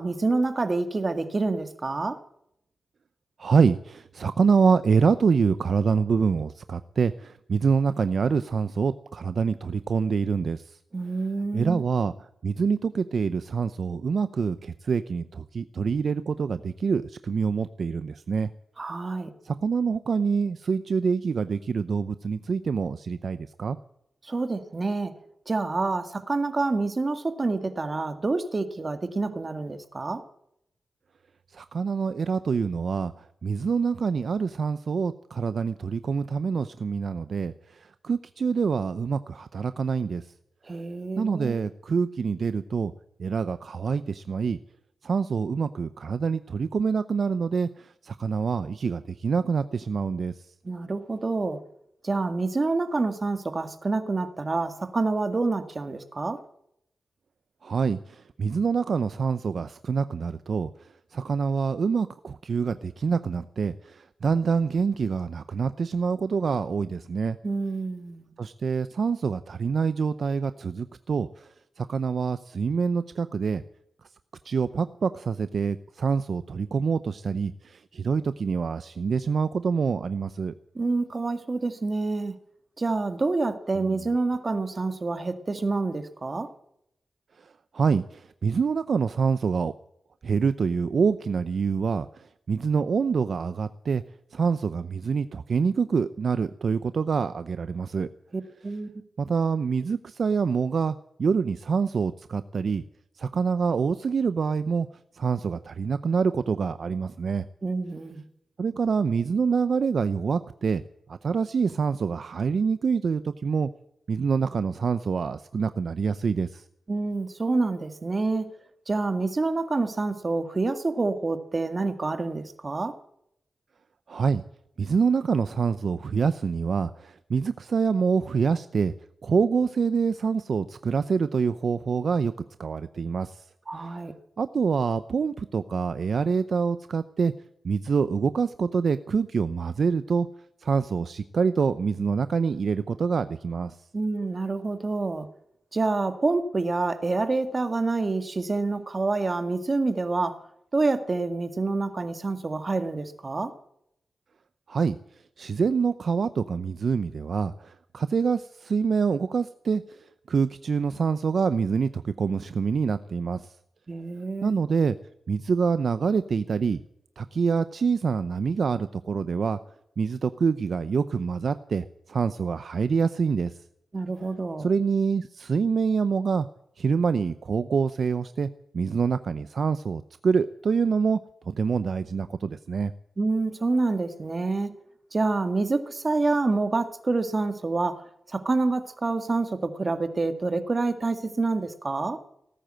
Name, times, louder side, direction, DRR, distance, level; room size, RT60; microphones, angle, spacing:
voice 1, 0.0-2.2 10.9-11.8 18.8-19.3 24.2-25.1 25.5-30.2 40.7-41.6 50.6-51.6 52.0-56.4 67.4-68.3 80.8-82.4 82.8-86.5 98.6-98.9 107.6-108.2 116.9-118.5 118.9-122.9 133.7-134.1 143.9-145.3 145.7-150.4 150.7-153.5 163.9-164.6 173.9-174.7 183.2-184.7 185.1-188.0 188.3-192.2, right 3 dB, 45° right, 8 dB, 2.0 m, -27 dB
voice 2, 3.4-10.8 11.5-18.5 19.4-23.8 31.5-40.2 41.2-42.9 43.2-44.6 45.0-50.3 57.6-60.7 61.1-67.4 68.4-71.5 71.8-73.6 74.4-80.5 83.8-84.0 87.4-89.7 90.2-94.0 94.3-98.1 99.2-102.8 103.2-104.9 105.1-107.4 108.6-110.8 111.1-113.7 114.1-116.6 124.1-124.4 124.8-128.9 129.2-132.3 132.6-133.4 133.8-133.9 134.4-137.3 137.6-140.3 140.6-143.8 154.7-155.0 155.4-163.5 164.4-165.0 165.3-166.8 167.2-169.6 170.0-173.6 174.6-176.5 176.8-178.5 178.7-181.2 181.5-182.9, right 5 dB, 70° right, 12 dB, 0.6 m, -26 dB
18.5 x 10.0 x 7.7 m, 0.77 s
cardioid pair, 60°, 0 cm